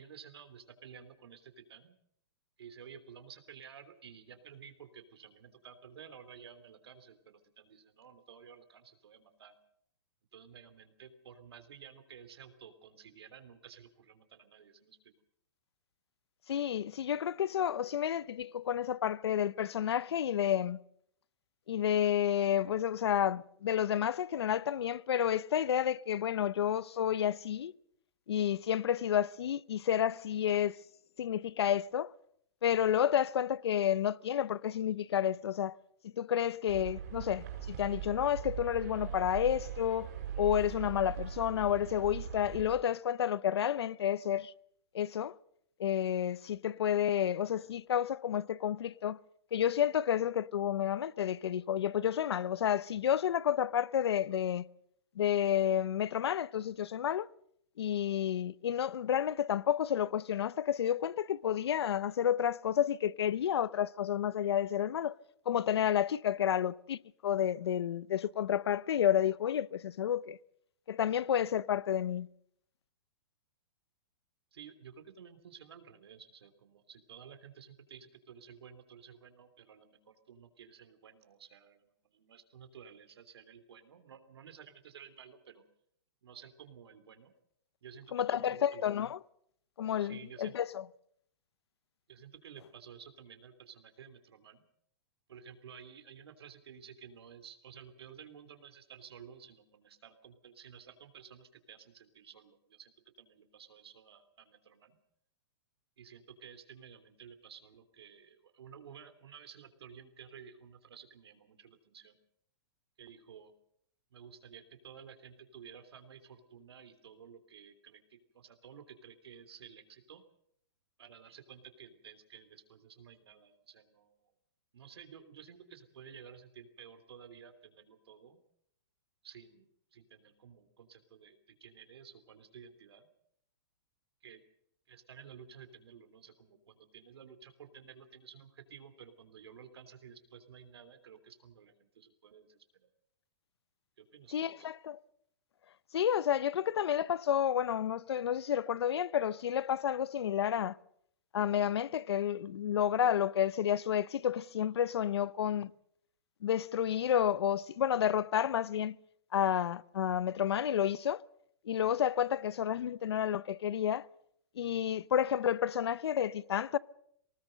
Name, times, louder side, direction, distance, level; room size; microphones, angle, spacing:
voice 1, 0.0-1.9 2.6-9.5 10.3-15.0 74.5-85.6 86.2-87.3 87.8-88.8 90.0-90.5 92.1-94.6 95.3-105.0 106.0-112.2 113.0-113.5 114.1-120.2 121.0-124.3 124.7-128.4 129.2-133.1 134.2-134.4 134.9-142.9 144.0-144.7, right 7 dB, 80° right, 3.2 m, -53 dB
voice 2, 16.5-20.8 21.7-27.7 28.3-30.8 31.2-32.1 32.6-35.7 36.0-40.1 40.4-44.5 44.9-45.3 45.8-49.2 49.5-54.6 55.2-57.3 57.8-65.1 65.5-70.4 70.9-72.3 88.1-89.2 89.8-90.8 144.3-145.0 145.9-150.7 151.3-155.7 156.4-159.0 159.3-161.2 161.7-164.0 164.6-166.8, left 10 dB, 85° left, 0.8 m, -30 dB
sound 1, 36.7-42.7, right 9 dB, 40° right, 7.2 m, -41 dB
24.0 x 19.0 x 6.6 m
hypercardioid pair, 175°, 13 cm